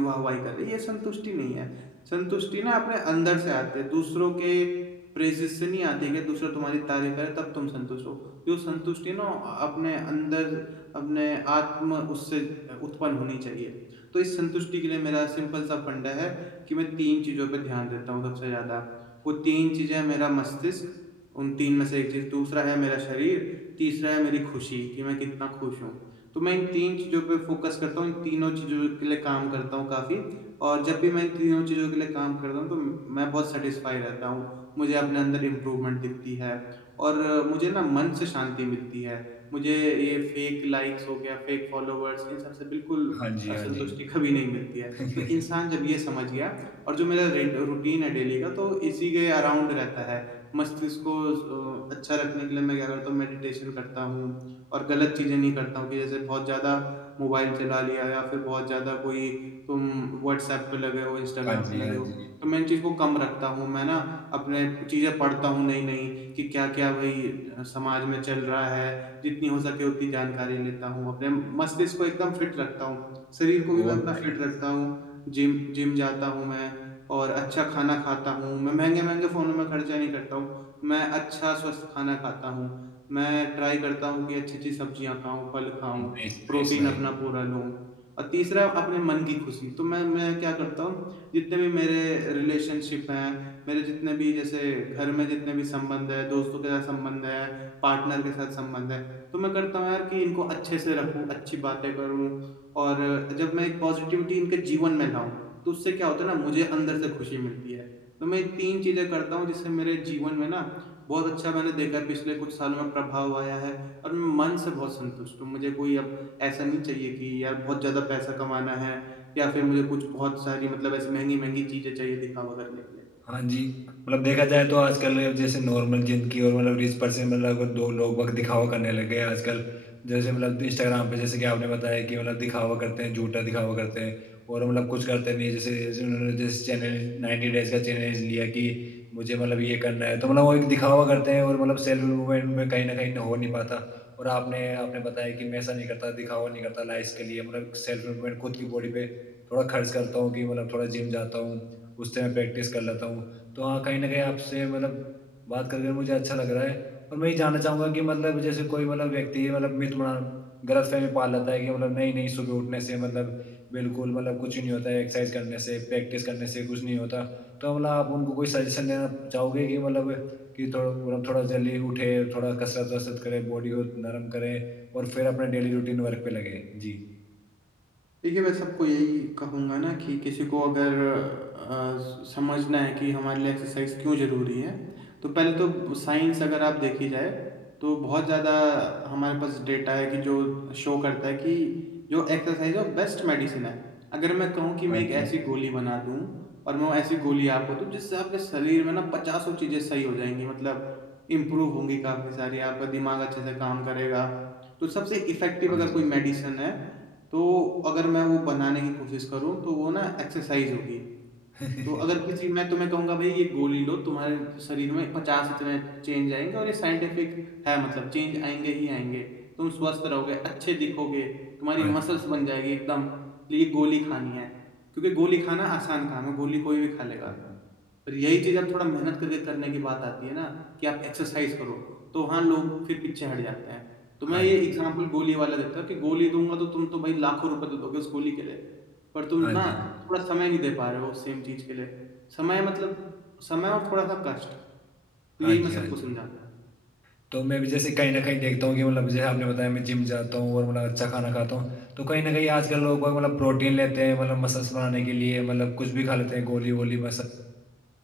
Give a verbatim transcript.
वाहवाही कर रहे, ये संतुष्टि नहीं है। संतुष्टि ना अपने अंदर से आते है, दूसरों के प्रेजेस से नहीं आती कि दूसरा तुम्हारी तारीफ करे तब तुम संतुष्ट हो। जो संतुष्टि ना अपने अंदर अपने आत्म उससे उत्पन्न होनी चाहिए। तो इस संतुष्टि के लिए मेरा सिंपल सा फंडा है कि मैं तीन चीज़ों पे ध्यान देता हूँ सबसे ज़्यादा। वो तीन चीज़ें मेरा मस्तिष्क, उन तीन में से एक चीज़, दूसरा है मेरा शरीर, तीसरा है मेरी खुशी कि मैं कितना खुश हूँ। तो मैं इन तीन चीज़ों पे फोकस करता हूँ, इन तीनों चीज़ों के लिए काम करता हूँ काफ़ी। और जब भी मैं इन तीनों चीज़ों के लिए काम करता हूँ तो मैं बहुत सेटिस्फाई रहता हूँ, मुझे अपने अंदर इम्प्रूवमेंट दिखती है और मुझे ना मन से शांति मिलती है। मुझे ये फेक लाइक्स हो गया, फेक फॉलोवर्स, इन सब से बिल्कुल हाँ जी, हाँ जी। संतुष्टि कभी नहीं मिलती है। तो इंसान जब ये समझ गया, और जो मेरा रूटीन है डेली का तो इसी के अराउंड रहता है। मस्तिष्क को अ, अच्छा रखने के लिए मैं क्या करता हूँ, मेडिटेशन करता हूँ और गलत चीज़ें नहीं करता हूँ कि जैसे बहुत ज़्यादा मोबाइल चला लिया या फिर बहुत ज़्यादा कोई तुम व्हाट्सएप पे लगे हो, हाँ इंस्टाग्राम पे जी, हाँ लगे हो। जी। तो मैं इन चीज़ को कम रखता हूँ। मैं ना अपने चीज़ें पढ़ता हूँ नई नई कि क्या क्या भाई समाज में चल रहा है, जितनी हो सके उतनी जानकारी लेता हूँ। अपने मस्तिष्क को एकदम फिट रखता हूँ, शरीर को भी मैं बहुत अपना फिट बढ़िया। रखता हूँ। जिम जिम जाता हूँ मैं और अच्छा खाना खाता हूँ। मैं महंगे महंगे फ़ोनों में खर्चा नहीं करता हूँ, मैं अच्छा स्वस्थ खाना खाता हूँ। मैं ट्राई करता हूँ कि अच्छी अच्छी सब्जियाँ खाऊँ, फल खाऊँ, नाइस, नाइस, प्रोटीन नाइस। अपना पूरा लूँ। और तीसरा अपने मन की खुशी। तो मैं मैं क्या करता हूँ, जितने भी मेरे रिलेशनशिप हैं, मेरे जितने भी जैसे घर में जितने भी संबंध है, दोस्तों के साथ संबंध है, पार्टनर के साथ संबंध है, तो मैं करता हूँ यार कि इनको अच्छे से रखूँ, अच्छी बातें करूँ। और जब मैं एक पॉजिटिविटी इनके जीवन में लाऊँ तो उससे क्या होता है ना, मुझे अंदर से खुशी मिलती है। तो मैं ये तीन चीज़ें करता हूँ जिससे मेरे जीवन में ना बहुत अच्छा मैंने देखा है, पिछले कुछ सालों में प्रभाव आया है और मैं मन से बहुत संतुष्ट हूँ। मुझे कोई अब ऐसा नहीं चाहिए कि यार बहुत ज़्यादा पैसा कमाना है या फिर मुझे कुछ बहुत सारी मतलब ऐसी महँगी-महँगी चीज़ें चाहिए दिखावा करने के लिए। हाँ जी, मतलब देखा जाए तो आजकल जैसे नॉर्मल ज़िंदगी और मतलब रिच पर्सन मतलब अगर दो लोग वक़्त दिखावा करने लग गए हैं आजकल। जैसे मतलब इंस्टाग्राम पे जैसे कि आपने बताया कि मतलब दिखावा करते हैं, झूठा दिखावा करते हैं और मतलब कुछ करते नहीं है। जैसे जैसे उन्होंने जैसे चैलेंज नाइंटी डेज़ का चैलेंज लिया कि मुझे मतलब ये करना है, तो मतलब वो एक दिखावा करते हैं और मतलब सेल्फ इम्प्रूवमेंट में कहीं न कहीं हो नहीं पाता। और आपने आपने बताया कि मैं ऐसा नहीं करता, दिखावा नहीं करता लाइक्स के लिए, मतलब सेल्फ इम्प्रूवमेंट खुद की बॉडी पे थोड़ा खर्च करता हूँ कि मतलब थोड़ा जिम जाता हूँ, उससे मैं प्रैक्टिस कर लेता हूँ। तो हाँ, कहीं न कहीं आपसे मतलब बात करके मुझे अच्छा लग रहा है। और मैं ये जानना चाहूँगा कि मतलब जैसे कोई मतलब व्यक्ति मतलब मिथ बना गलतफ़हमी पाल लेता है कि मतलब नहीं, नहीं सुबह उठने से मतलब बिल्कुल मतलब कुछ नहीं होता है, एक्सरसाइज करने से, प्रैक्टिस करने से कुछ नहीं होता। तो मतलब आप उनको कोई सजेशन देना चाहोगे कि मतलब कि थोड़ा मतलब थोड़ा जल्दी उठे, थोड़ा कसरत-वसरत करें, बॉडी को नरम करें और फिर अपने डेली रूटीन वर्क पे लगें? जी। देखिए, मैं सबको यही कहूँगा ना कि किसी को अगर अ, समझना है कि हमारे लिए एक्सरसाइज क्यों ज़रूरी है, तो पहले तो साइंस अगर आप देखी जाए, तो बहुत ज़्यादा हमारे पास डेटा है कि जो शो करता है कि जो एक्सरसाइज है वो बेस्ट मेडिसिन है। अगर मैं कहूँ कि हाँ मैं एक जी। ऐसी गोली बना दूँ और मैं वो ऐसी गोली आपको दूँ जिससे आपके शरीर में ना पचासों चीज़ें सही हो जाएँगी, मतलब इम्प्रूव होंगी काफ़ी सारी, आपका दिमाग अच्छे से काम करेगा। तो सबसे इफ़ेक्टिव हाँ अगर कोई जी। मेडिसिन है, तो अगर मैं वो बनाने की कोशिश करूँ तो वो ना एक्सरसाइज़ होगी। तो अगर किसी मैं तुम्हें कहूँगा भई ये गोली लो, तुम्हारे शरीर में पचास इतने चेंज आएँगे और ये साइंटिफिक है, मतलब चेंज आएँगे ही आएँगे। तुम स्वस्थ रहोगे, अच्छे दिखोगे, तुम्हारी हाँ जी। मसल्स बन जाएगी एकदम। ये गोली खानी है, क्योंकि गोली खाना आसान काम है, गोली कोई भी खा लेगा। पर यही चीज़ अब थोड़ा मेहनत करके करने की बात आती है ना कि आप एक्सरसाइज़ करो, तो हाँ, लोग फिर पीछे हट जाते हैं। तो मैं हाँ ये जी। एग्ज़ाम्पल गोली वाला देता हूँ कि गोली दूँगा तो तुम तो भाई लाखों रुपए दे दोगे उस गोली के लिए, पर तुम हाँ ना जी। थोड़ा समय नहीं दे पा रहे हो उस सेम चीज़ के लिए। समय मतलब समय और थोड़ा-सा कष्ट, तो हाँ यही मैं जी, हाँ सबको जी। समझाता हूँ। तो मैं भी जैसे कहीं न कहीं देखता हूँ कि मतलब जैसे आपने बताया मैं जिम जाता हूँ और मतलब अच्छा खाना खाता हूँ। तो कहीं न कहीं आजकल लोग मतलब प्रोटीन लेते हैं मतलब मसल्स बनाने के लिए, मतलब कुछ भी खा लेते हैं, गोली-वोली मसल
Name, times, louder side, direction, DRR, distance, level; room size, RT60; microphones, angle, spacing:
voice 1, 0.0-1.7 2.1-4.7 5.2-8.2 8.5-10.6 10.9-13.7 14.1-16.3 16.7-18.8 19.2-20.8 21.3-23.5 23.8-25.9 26.3-30.2 30.6-34.4 34.8-36.6 37.0-39.2 39.5-43.1 43.5-44.9 45.2-46.5 46.9-50.2 50.5-54.3 54.7-56.8 57.2-59.3 59.7-62.0 62.4-68.9 69.2-73.0 73.3-74.9 75.3-76.7 77.1-80.5 80.8-82.7 83.1-86.1 86.5-87.7 88.2-91.0 91.3-97.5 97.8-99.0 99.3-102.3 102.7-105.3 105.6-107.8 108.2-110.7 111.1-113.7 114.0-116.1 116.4-119.0 119.4-123.0 178.2-187.4 187.8-191.8 192.1-193.7 194.1-196.3 196.7-200.8 201.3-204.3 204.8-206.8 207.3-211.0 211.9-217.4 217.6-219.3 219.6-221.3 221.6-223.1 223.5-224.5 225.0-227.3 228.1-230.5 230.8-231.8 232.1-233.8 234.2-238.6 239.1-239.8 240.1-241.9 242.3-243.0 243.4-244.4 245.4-246.3, right 1 dB, 25° right, 1 dB, 3.6 m, -27 dB
voice 2, 43.1-43.9 44.9-45.3 61.4-62.1 73.7-74.2 86.0-87.0 123.3-123.7 124.1-134.1 134.5-143.8 144.2-149.1 149.5-151.6 152.0-153.2 153.5-155.0 155.5-156.8 157.1-160.3 160.6-163.3 163.7-167.2 167.6-170.2 170.6-174.6 174.9-177.0 194.9-195.3 205.7-205.9 211.5-212.0 221.8-221.9 227.3-227.4 234.3-234.5 239.4-239.7 245.4-245.9 247.3-257.2, left 1 dB, 10° left, 0 dB, 3.0 m, -27 dB
29.5 x 19.5 x 8.4 m, 1.2 s
head